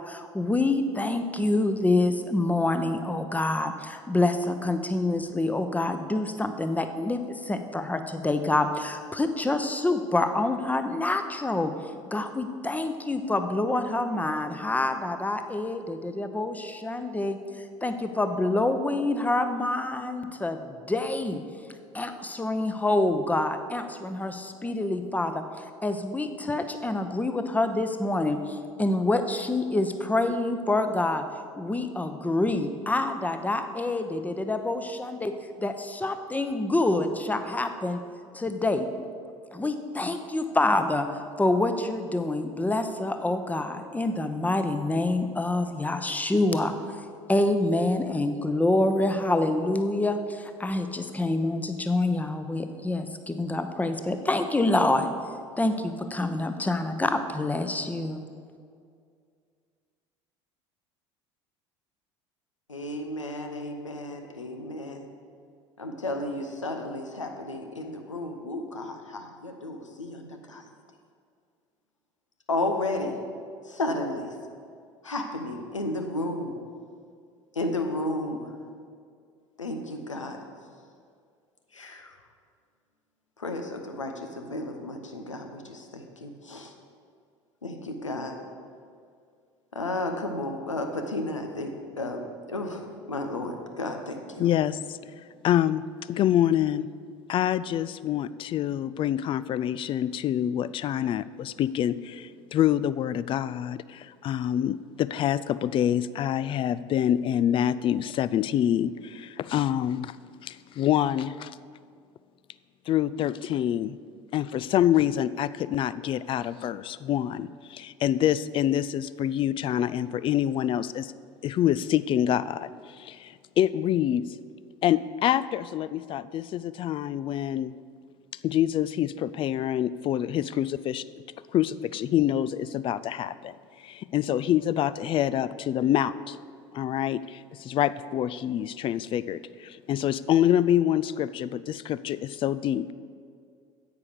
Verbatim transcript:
We thank you this morning, oh God. Bless her continuously, oh God. Do something magnificent for her today, God. Put your super on her natural. God, we thank you for blowing her mind. Thank you for blowing her mind today. Answering whole, God, answering her speedily, Father, as we touch and agree with her this morning in what she is praying for, God. We agree that something good shall happen today. We thank you, Father, for what you're doing. Bless her, oh God, in the mighty name of Yeshua. Amen and glory. Hallelujah. I had just came on to join y'all with, yes, giving God praise. But thank you, Lord. Thank you for coming up, China. God bless you. Amen, amen, amen. I'm telling you, suddenly it's happening in the room. Oh, God, how you do? See under God. Already, suddenly happening in the room. In the room. Thank you, God. Prayers of the righteous availeth much, and God, we just thank you. Thank you, God. Ah, uh, come on, uh, Patina, I think, uh, oh, my Lord, God, thank you. Yes. Um, good morning. I just want to bring confirmation to what China was speaking through the Word of God. Um, the past couple days, I have been in Matthew seventeen, um, one through thirteen, and for some reason, I could not get out of verse one. And this, and this is for you, China, and for anyone else is, who is seeking God. It reads, and after, so let me start. This is a time when Jesus, he's preparing for his crucifixion. Crucifixion. He knows it's about to happen. And so he's about to head up to the mount, all right? This is right before he's transfigured. And so it's only going to be one scripture, but this scripture is so deep.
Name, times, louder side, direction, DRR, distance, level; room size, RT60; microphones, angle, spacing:
voice 1, 0.0-11.7 12.1-21.4 21.9-31.2 31.6-38.0 38.3-38.9 39.5-41.1 41.4-46.7 47.3-55.1 55.6-58.3, left 2 dB, 10° left, 8 dB, 0.8 m, -27 dB
voice 2, 62.7-65.0 65.8-70.6 72.5-73.1 73.7-74.3 75.0-76.5 77.5-78.5 79.6-80.4 81.7-82.1 83.4-86.7 87.6-88.4 89.7-92.2 92.5-94.4, left 2 dB, 85° left, 5 dB, 0.9 m, -33 dB
voice 3, 94.4-95.0 95.4-96.9 97.3-110.2 110.4-111.6 112.9-114.0 114.3-121.1 121.4-124.3 124.8-127.7 128.4-131.0 131.5-133.5 133.8-136.4 136.7-142.9, left 11 dB, 35° left, 16 dB, 0.3 m, -26 dB
9.6 x 8.4 x 5.1 m, 2.2 s
figure-of-eight pair, 65°, 16 cm